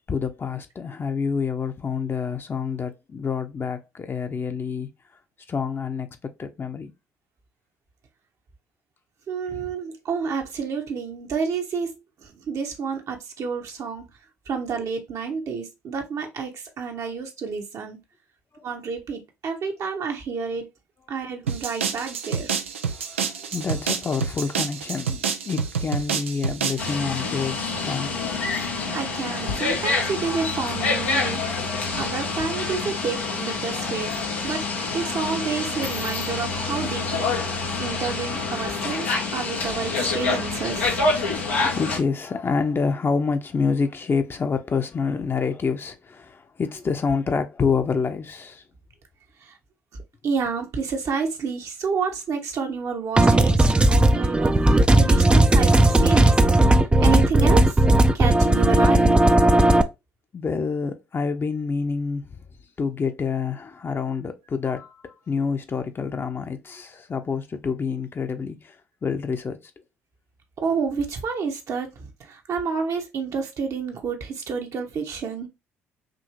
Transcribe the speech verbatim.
to the past. Have you ever found a song that brought back a really strong, unexpected memory? Hmm, oh, absolutely. There is this, this one obscure song from the late nineties that my ex and I used to listen to on repeat. Every time I hear it, I am right back there. That's a powerful connection. It can be a blessing and close time. I can. Sometimes it is a fun memory, other times it is a gift in the best way. But it's always a reminder of how deeply intertwined ourselves are with our experiences. It is, and uh, how much music shapes our personal narratives. It's the soundtrack to our lives. Yeah, precisely. So, what's next on your watch list? On your besides series? Anything else catching your eye? Well, I've been meaning to get uh, around to that new historical drama. It's supposed to be incredibly well researched. Oh, which one is that? I'm always interested in good historical fiction.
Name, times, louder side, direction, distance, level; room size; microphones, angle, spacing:
voice 1, 0.1-4.9 5.5-6.9 9.5-9.6 18.5-18.6 22.9-28.2 41.6-48.6 60.3-62.5 62.8-69.6, left 5 dB, 35° left, 0.8 m, -27 dB
voice 2, 9.3-14.1 14.5-18.0 18.6-20.7 21.1-22.5 28.9-31.7 32.0-34.1 34.4-34.6 34.9-37.5 37.8-41.1 49.4-49.5 49.9-54.6 55.0-56.4 57.0-57.8 58.1-59.2 70.6-75.5, right 5 dB, 55° right, 1.1 m, -29 dB
sound 1, 21.5-26.9, right 6 dB, 90° right, 0.4 m, -28 dB
washington caboutsidenathist, 26.8-42.0, left 3 dB, 90° left, 1.0 m, -27 dB
sound 2, 53.2-59.8, right 1 dB, 15° right, 0.5 m, -16 dB
5.1 x 2.8 x 2.9 m
hypercardioid pair, 50°, 7 cm